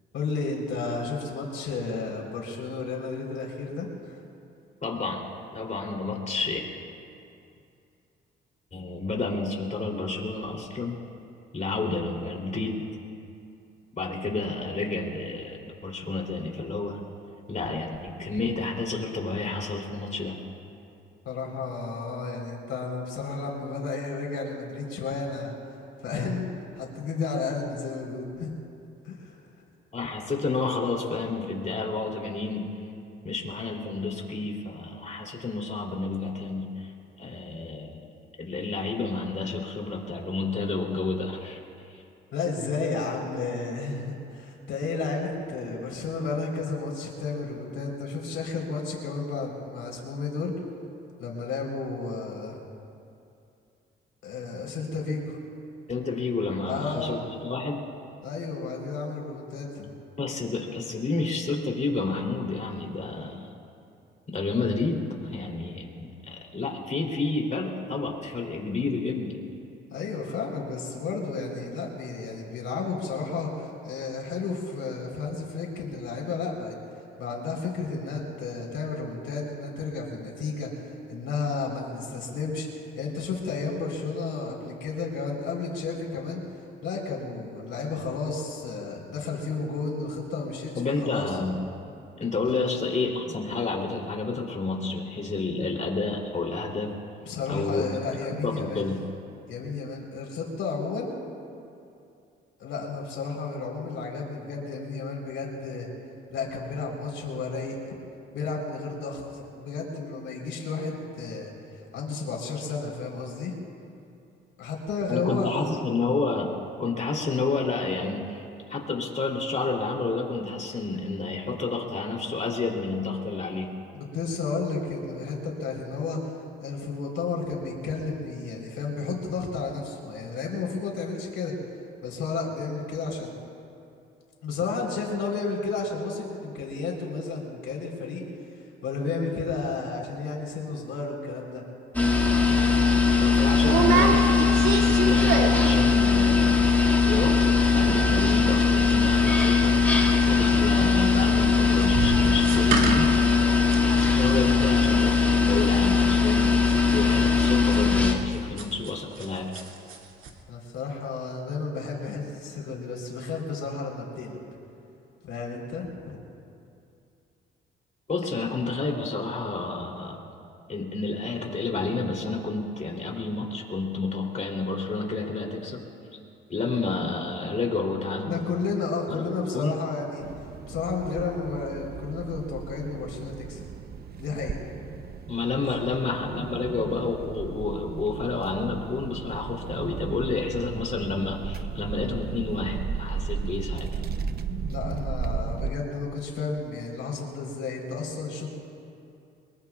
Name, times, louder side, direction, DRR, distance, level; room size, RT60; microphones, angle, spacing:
voice 1, 0.1-4.2 21.2-25.5 26.0-26.5 26.8-28.5 29.0-29.4 42.3-50.5 51.2-52.6 54.2-55.4 56.7-57.2 58.2-59.9 69.9-76.8 77.2-86.4 86.8-90.7 91.0-91.3 92.4-92.6 97.3-98.8 99.5-101.1 102.6-105.9 106.3-107.9 108.3-113.6 114.6-115.8 123.9-126.3 126.6-131.5 132.0-133.4 134.4-138.2 138.8-141.6 160.5-164.4 165.2-165.9 178.3-180.3 180.7-183.6 184.2-184.7 185.9-186.0 194.7-198.5, left 4 dB, 80° left, -1 dB, 4.0 m, -32 dB
voice 2, 4.8-5.3 5.5-6.6 8.7-11.0 11.5-12.8 14.0-17.0 17.5-20.4 29.9-32.7 33.2-36.9 37.2-38.0 38.4-41.6 41.9-42.0 55.9-57.8 60.2-63.5 64.3-69.4 90.8-91.6 92.2-96.9 97.5-97.9 98.4-99.0 115.1-116.5 116.8-118.4 118.7-123.7 143.2-144.2 145.0-146.6 147.1-149.7 150.2-153.1 153.8-156.5 156.9-159.5 168.1-170.2 170.7-175.8 176.5-178.5 179.1-179.8 185.3-194.0, left 3 dB, 35° left, 0 dB, 3.3 m, -30 dB
sound 1, 141.9-158.1, left 5 dB, 10° left, 2.3 m, -21 dB
sound 2, 142.2-142.4 142.8-142.9 143.6-145.8 146.0-146.4 146.7-146.8 147.0-147.4 147.6-159.3 159.5-160.0 160.2-160.3, right 5 dB, 80° right, 2.5 m, -28 dB
sound 3, 180.2-195.7, right 6 dB, 50° right, 0.8 m, -35 dB
24.0 x 22.5 x 2.4 m, 2.6 s
cardioid pair, 90°, 20 cm